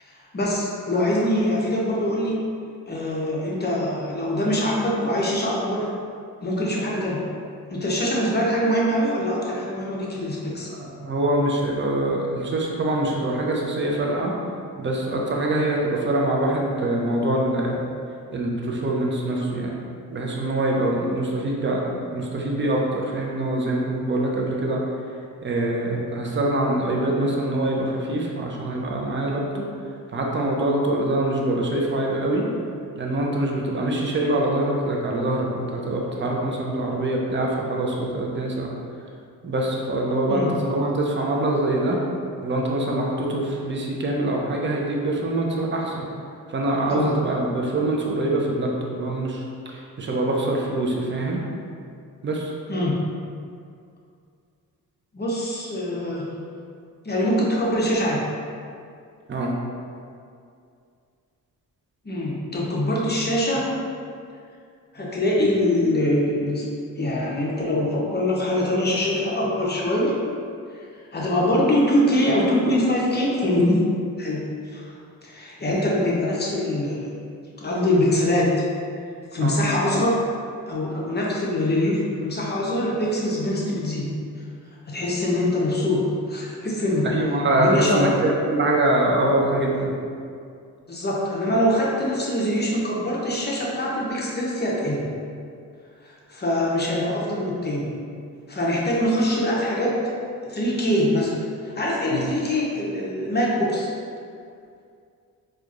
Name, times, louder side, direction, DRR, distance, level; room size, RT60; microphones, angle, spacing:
voice 1, 0.0-2.4 2.9-5.9 6.4-7.2 7.7-10.7 40.3-40.5 46.9-47.1 52.7-53.0 55.1-56.3 57.0-58.2 62.0-63.6 64.9-66.6 66.9-70.2 70.7-70.8 71.1-73.8 74.2-74.9 75.2-77.1 77.6-78.5 79.3-80.2 80.7-84.1 84.9-87.1 87.5-88.1 90.9-95.1 96.0-97.9 98.5-99.9 100.5-101.4 101.6-103.9, left 1 dB, 30° left, -4 dB, 0.8 m, -23 dB
voice 2, 10.7-14.3 14.8-17.8 18.3-19.8 20.1-24.8 25.4-29.7 30.1-32.5 33.0-38.8 39.4-42.0 42.4-46.1 46.5-51.4 52.2-52.5 59.3-59.5 79.4-79.6 87.0-89.9 102.1-102.3, right 1 dB, 30° right, -1 dB, 0.7 m, -24 dB
4.4 x 2.5 x 2.5 m, 2.4 s
cardioid pair, 70°, 36 cm